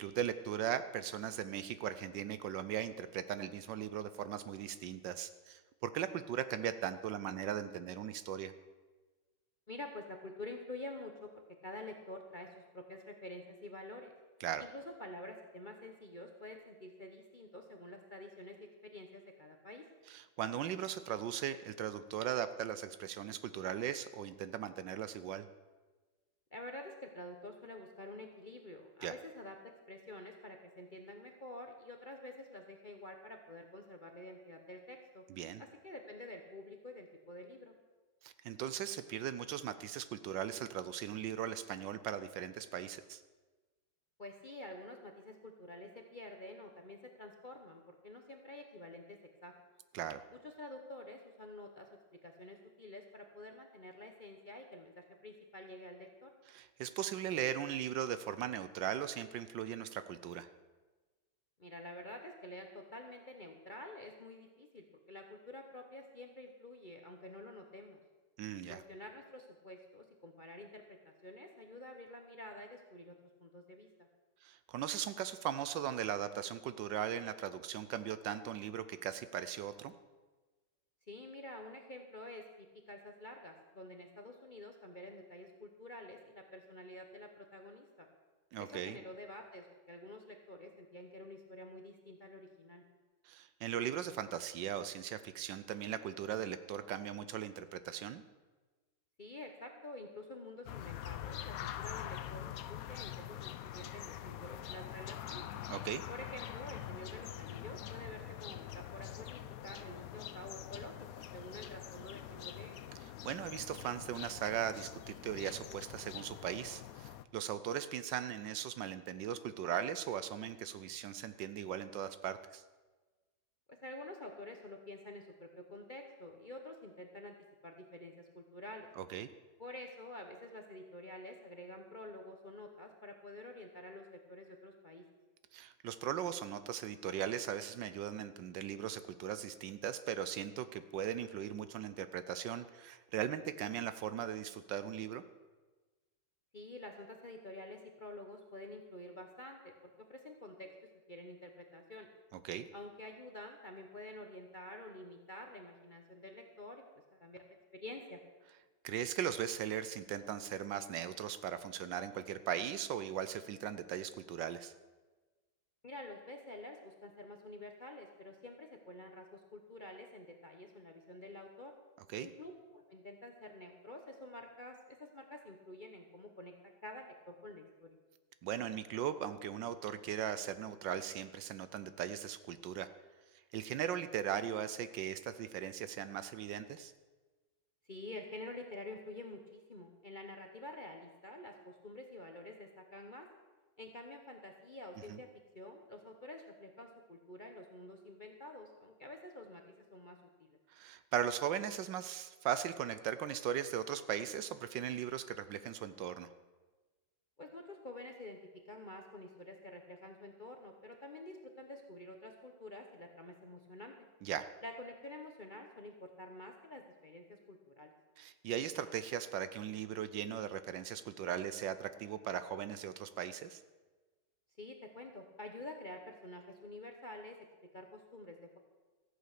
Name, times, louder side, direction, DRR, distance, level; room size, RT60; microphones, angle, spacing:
voice 1, 0.0-8.5 14.4-14.6 20.1-25.5 29.0-29.1 35.3-35.6 38.2-43.2 49.9-50.2 56.5-60.5 68.4-68.8 74.4-79.9 88.5-89.0 93.3-98.2 105.7-106.0 113.2-122.6 129.0-129.3 135.5-145.2 152.3-152.7 158.8-164.7 172.1-172.3 178.4-182.9 183.5-186.9 195.1-195.2 200.7-206.3 214.2-214.4 218.2-223.6, right 10 dB, 75° right, 13 dB, 1.3 m, -38 dB
voice 2, 9.7-11.3 11.6-14.1 14.6-18.6 18.8-19.9 26.5-35.2 35.6-37.7 44.2-49.5 50.3-51.9 52.2-56.3 61.6-68.0 68.7-73.1 73.4-74.1 81.1-88.1 88.6-92.8 99.2-105.5 106.1-112.8 123.7-127.3 127.6-128.9 129.6-135.0 146.5-149.7 150.1-150.7 151.1-152.1 152.7-156.8 157.1-157.4 157.7-158.2 165.8-171.7 172.2-176.5 176.8-178.0 187.9-193.3 193.8-195.3 195.5-200.6 207.4-213.9 214.6-217.9 224.6-227.4 227.7-228.6, left 1 dB, 35° left, 3 dB, 0.8 m, -49 dB
sound 1, 100.7-117.2, left 12 dB, 80° left, 0.8 m, -45 dB
14.0 x 8.3 x 6.6 m, 1.3 s
omnidirectional pair, 2.1 m